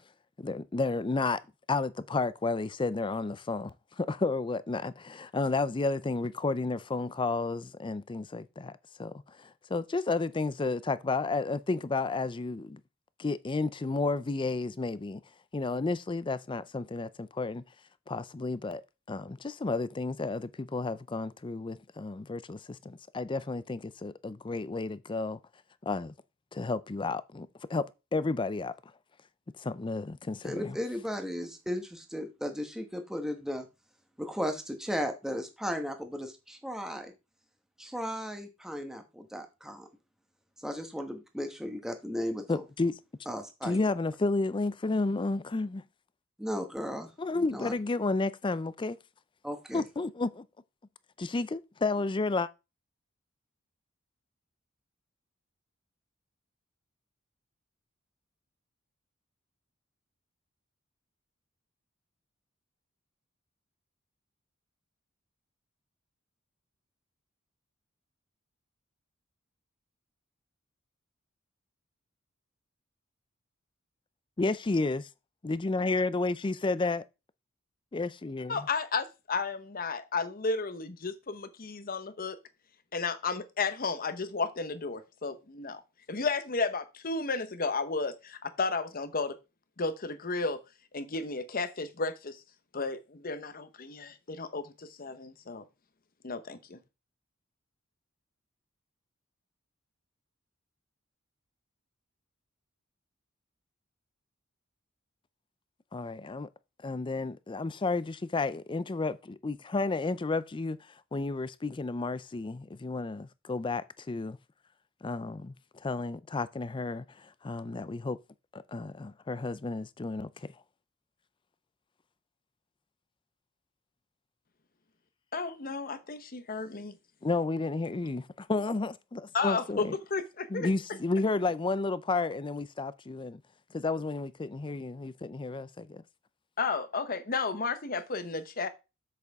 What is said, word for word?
They're they're not out at the park while they said they're on the phone or whatnot. Uh, that was the other thing, recording their phone calls and things like that. So so just other things to talk about, uh, uh, think about as you get into more V As maybe. You know, initially that's not something that's important possibly, but um, just some other things that other people have gone through with um, virtual assistants. I definitely think it's a, a great way to go uh, to help you out, help everybody out. It's something to And if consider. anybody is interested, uh, Dashika put in the request to chat that it's pineapple, but it's try, try pineapple dot com. So I just wanted to make sure you got the name of the So do uh, do you site. have an affiliate link for them, uh, Carmen? No, girl. Well, You you know I better get one next time, okay? okay. Jashika, that was your line. Yes, she is. Did you not hear the way she said that? Yes, she is. No, I, I, I am not. I literally just put my keys on the hook, and I, I'm at home. I just walked in the door, so no. If you asked me that about two minutes ago, I was. I thought I was gonna go to go to the grill and get me a catfish breakfast, but they're not open yet. They don't open till seven, so no, thank you. All right. I'm, and then I'm sorry, Jashika, I interrupted. We kind of interrupted you when you were speaking to Marcy. If you want to go back to um, telling, talking to her um, that we hope uh, uh, her husband is doing okay. Oh no, I think she heard me. No, we didn't hear you. That's what I'm saying. Oh. You, s- we heard like one little part, and then we stopped you, and because that was when we couldn't hear you. You couldn't hear us, I guess. Oh, okay. No, Marcy had put in the chat.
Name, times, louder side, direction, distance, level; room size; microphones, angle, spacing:
voice 1, 0.4-1.4 1.7-8.7 9.0-12.8 13.2-15.2 15.5-17.6 18.1-18.8 19.1-25.4 25.8-26.1 26.5-27.8 28.1-28.7 29.6-30.8 42.5-42.9 43.6-45.8 47.2-49.0 49.7-50.4 51.2-52.5 74.4-75.1 75.4-77.0 77.9-78.7 105.9-106.5 106.8-110.8 111.1-114.4 115.0-115.6 115.8-118.2 118.5-120.5 127.2-129.9 130.5-133.4 133.7-136.0, left 3 dB, 25° left, 0.4 m, -32 dB
voice 2, 30.4-33.7 34.2-37.1 37.8-39.9 40.6-42.6 43.3-43.8 46.4-47.7 49.4-49.8, equal, 5° right, 1.1 m, -36 dB
voice 3, 78.5-82.4 82.9-85.8 86.1-89.4 89.8-90.6 90.9-92.4 92.7-95.6 96.2-96.8 125.3-126.9 129.3-130.7 136.6-138.7, left 4 dB, 45° left, 0.9 m, -33 dB
7.4 x 6.7 x 3.5 m
head